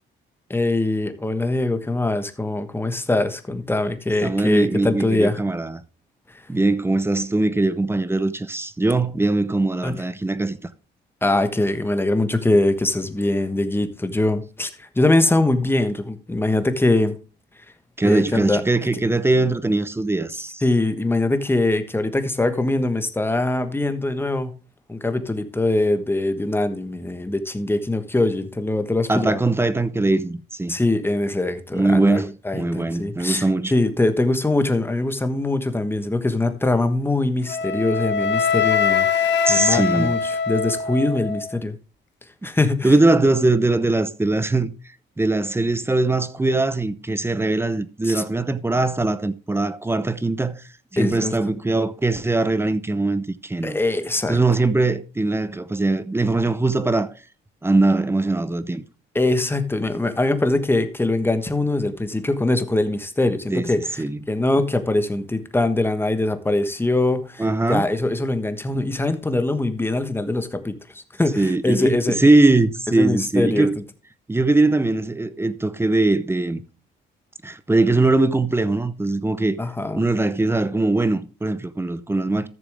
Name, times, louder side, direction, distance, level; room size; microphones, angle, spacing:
voice 1, 0.5-5.4 6.3-6.4 9.8-9.9 11.2-17.1 18.0-18.6 20.6-24.5 24.9-29.4 30.7-33.4 33.7-41.7 42.4-42.9 48.0-48.2 51.0-51.4 53.6-54.4 59.1-72.2 72.9-73.7 79.6-80.1, left 2 dB, 10° left, 1.3 m, -22 dB
voice 2, 4.2-5.8 6.5-10.6 18.0-20.6 29.1-30.8 31.7-33.7 39.5-40.1 42.4-42.5 42.8-44.7 45.2-50.6 50.9-53.8 54.3-57.1 57.6-58.8 63.5-63.7 64.0-64.2 67.4-67.9 71.4-73.8 74.3-76.6 77.4-79.6 80.0-82.5, right 2 dB, 10° right, 0.8 m, -21 dB
Wind instrument woodwind instrument, 37.5-41.5, left 7 dB, 65° left, 1.1 m, -22 dB
14.0 x 6.9 x 3.5 m
cardioid pair, 90°, 20 cm